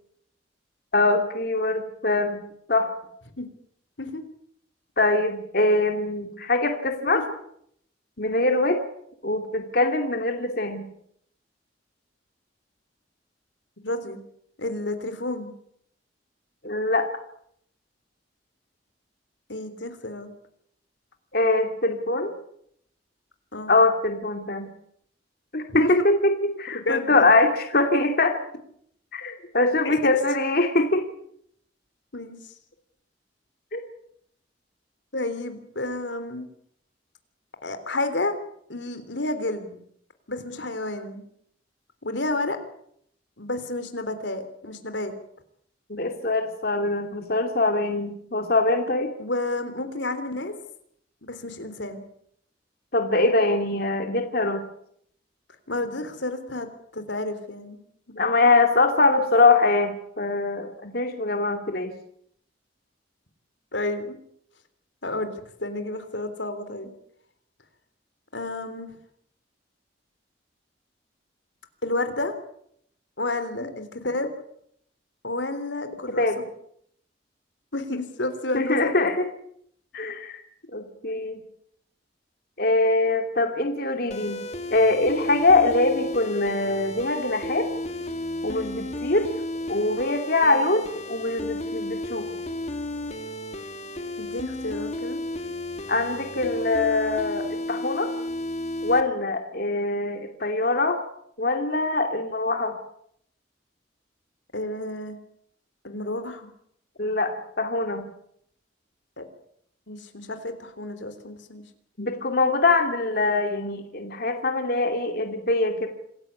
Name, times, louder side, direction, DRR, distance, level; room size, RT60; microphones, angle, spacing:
voice 1, 0.9-2.4 2.7-2.9 5.0-7.2 8.2-8.8 9.2-10.8 16.6-17.1 21.3-22.3 23.7-24.7 25.5-28.4 29.1-31.1 33.7-33.8 45.9-49.1 52.9-54.6 58.2-61.9 76.1-76.4 78.5-79.3 79.9-80.4 80.7-81.4 82.6-84.4 84.7-87.7 88.4-89.3 89.7-92.3 95.9-98.1 98.8-101.0 101.4-102.8 107.0-108.1 112.0-115.9, left 2 dB, 55° left, 5 dB, 2.5 m, -23 dB
voice 2, 13.8-14.2 14.6-15.5 19.5-20.3 23.5-23.8 25.8-26.0 26.7-27.2 29.8-30.2 32.1-32.5 35.1-36.5 37.6-38.3 38.7-39.8 40.3-41.2 42.0-42.6 43.4-45.1 49.2-50.5 51.2-52.0 55.7-56.7 56.9-57.8 63.7-64.2 65.0-65.3 65.6-66.9 68.3-68.9 71.8-72.3 73.2-74.3 75.2-76.5 77.7-79.0 94.2-95.2 104.5-105.2 105.8-106.5 109.2-109.3 109.9-111.6, left 2 dB, 90° left, 9 dB, 3.5 m, -30 dB
sound 1, 84.1-99.0, left 1 dB, 40° left, 2.1 m, -33 dB
27.0 x 16.0 x 8.4 m, 0.70 s
head